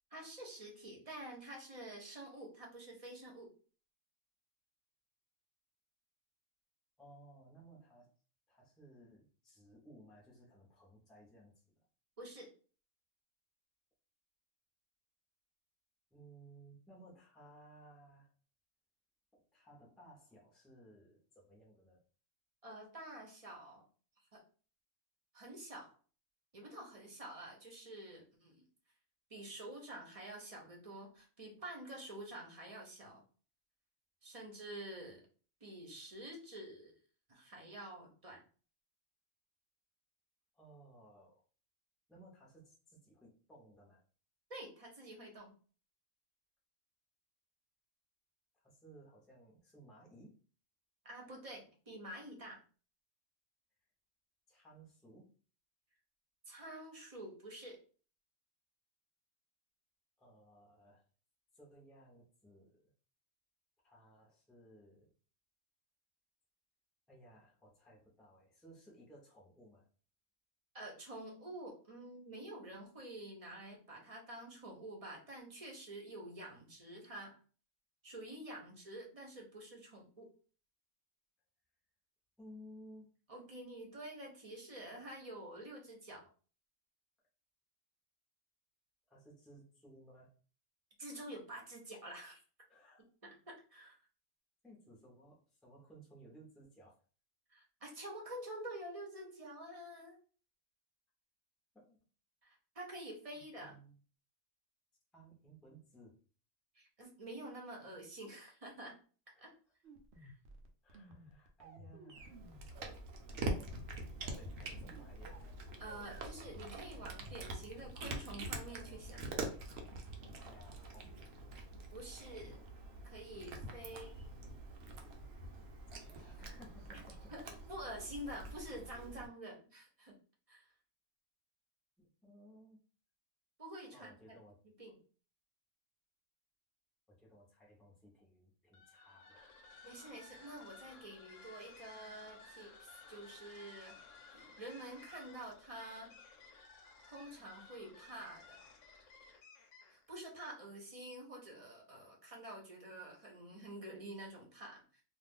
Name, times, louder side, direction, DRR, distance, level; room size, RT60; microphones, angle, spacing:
voice 1, 0.1-3.5 12.2-12.5 22.6-23.9 24.3-24.4 25.3-26.0 26.5-28.6 29.3-33.2 34.2-35.2 35.6-36.9 37.3-38.4 44.5-45.5 51.0-52.6 56.5-57.8 70.7-77.4 78.0-80.3 83.3-86.3 91.0-92.4 93.2-93.9 97.5-100.2 102.4-103.7 106.7-108.9 109.4-109.5 110.2-110.3 115.8-119.2 121.9-122.6 123.0-124.5 127.3-130.1 130.5-130.7 133.6-134.1 134.8-134.9 139.8-144.0 144.3-146.1 147.1-148.6 149.9-155.0, right 1 dB, 30° right, -1 dB, 0.8 m, -48 dB
voice 2, 7.0-8.1 8.5-11.8 16.1-18.3 19.3-22.0 40.5-41.4 42.1-44.0 48.6-50.4 54.5-55.3 60.2-61.0 61.5-62.9 63.8-65.1 67.1-69.9 82.4-83.1 89.1-90.3 92.7-93.0 94.6-96.9 101.7-102.0 103.4-103.9 105.1-106.2 110.8-112.4 113.3-116.2 116.9-117.0 120.4-121.2 123.9-124.2 125.9-127.3 132.0-132.8 133.9-134.6 137.1-139.6, right 1 dB, ahead, -3 dB, 0.6 m, -59 dB
sound 1, 109.8-115.5 115.9-117.7, right 1 dB, 65° right, 0.9 m, -55 dB
Cat, 112.2-129.3, right 2 dB, 85° right, 1.0 m, -45 dB
sound 2, 138.7-150.1, left 4 dB, 75° left, 0.9 m, -57 dB
2.5 x 2.4 x 3.5 m, 0.39 s
omnidirectional pair, 1.4 m